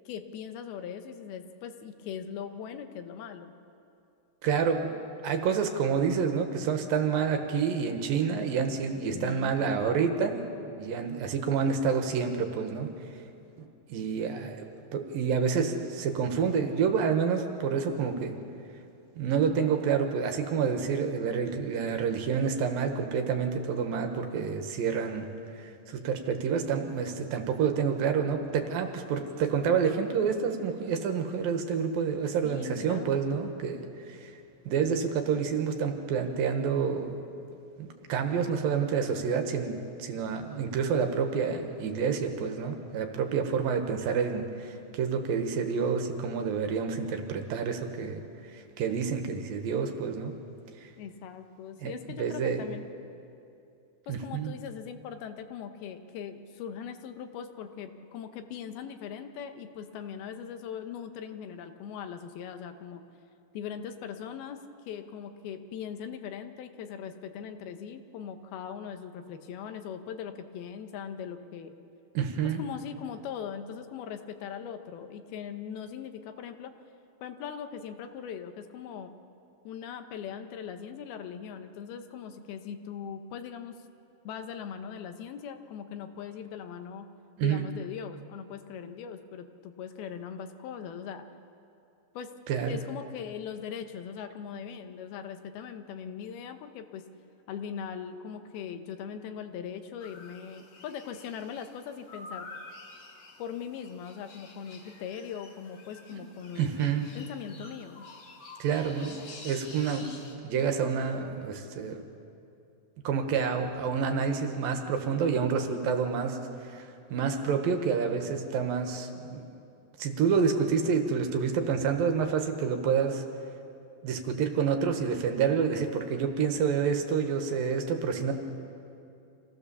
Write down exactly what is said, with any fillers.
¿Qué piensas sobre eso? Y, si es, pues, y qué es lo bueno y qué es lo malo. Claro, hay cosas como dices, ¿no? Que son, están mal aquí y en China y, han, sido- y están mal ahorita, y han- así como han estado siempre, pues, ¿no? Y, ah, p- y a veces se confunde. Yo al menos por eso como que no lo tengo claro, pues, así como decir la, re- la religión está mal, completamente todo mal porque cierran sus perspectivas, tam- este, tampoco lo tengo claro, ¿no? Te- ah, pues por- te contaba el ejemplo de estas, mu- estas mujeres, de este grupo, de esta Sí, organización, pues, ¿no? Que desde su catolicismo están planteando cambios no solamente a la sociedad, sino, sino a, incluso a la propia iglesia, pues, ¿no? A la propia forma de pensar en qué es lo que dice Dios y cómo deberíamos interpretar eso que, que dicen que dice Dios, pues, ¿no? exacto. Sí, es que En yo vez creo que también, de... pues como tú dices, es importante como que, que surjan estos grupos porque como que piensan diferente y pues también a veces eso nutre en general como a la sociedad, o sea, como diferentes personas que como que piensen diferente y que se respeten entre sí, como cada uno de sus reflexiones o pues de lo que piensan, de lo que pues como sí, como todo, entonces como respetar al otro y que no significa, por ejemplo, por ejemplo, algo que siempre ha ocurrido, que es como una pelea entre la ciencia y la religión. Entonces, como si que si tú, pues digamos, vas de la mano de la ciencia, como que no puedes ir de la mano, digamos, de Dios o no puedes creer en Dios, pero tú puedes creer en ambas cosas, o sea, pues es como Claro, que los derechos, o sea, como deben, o sea, respétame también mi idea porque pues al final como que yo también tengo el derecho de irme, pues de cuestionarme las cosas y pensar por mí misma, o sea, como con un criterio, como pues como con un pensamiento mío. claro, ¿no? Es una... Llegas a una... este, como que a, a un análisis más profundo y a un resultado más, más propio que a la vez está más... Si tú lo discutiste y tú lo estuviste pensando, es más fácil que lo puedas discutir con otros y defenderlo y decir, porque yo pienso de esto, yo sé esto, pero si no,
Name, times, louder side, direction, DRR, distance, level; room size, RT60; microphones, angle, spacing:
voice 1, 0.1-3.5 9.1-10.1 32.4-33.1 51.0-52.8 54.1-63.0 63.5-71.7 72.4-76.7 77.2-79.1 79.6-83.8 84.2-87.1 87.4-91.2 92.1-92.3 92.7-97.1 97.5-102.5 103.4-108.0, left 7 dB, 80° left, 7 dB, 2.9 m, -40 dB
voice 2, 4.4-4.9 5.2-10.4 10.8-12.9 13.9-18.4 19.2-25.3 25.6-34.3 34.7-37.2 37.8-48.2 48.5-50.3 50.8-50.9 51.8-51.9 52.2-52.6 54.1-54.5 72.1-72.6 87.4-87.7 92.5-92.8 106.6-107.1 108.6-109.2 109.4-110.1 110.4-112.0 113.0-116.4 116.6-119.4 120.0-123.2 124.0-128.3, right 6 dB, 75° right, 5 dB, 3.0 m, -28 dB
sound 1, 100.0-110.3, left 3 dB, 50° left, 2.6 m, -49 dB
26.5 x 15.5 x 6.9 m, 2.6 s
omnidirectional pair, 4.4 m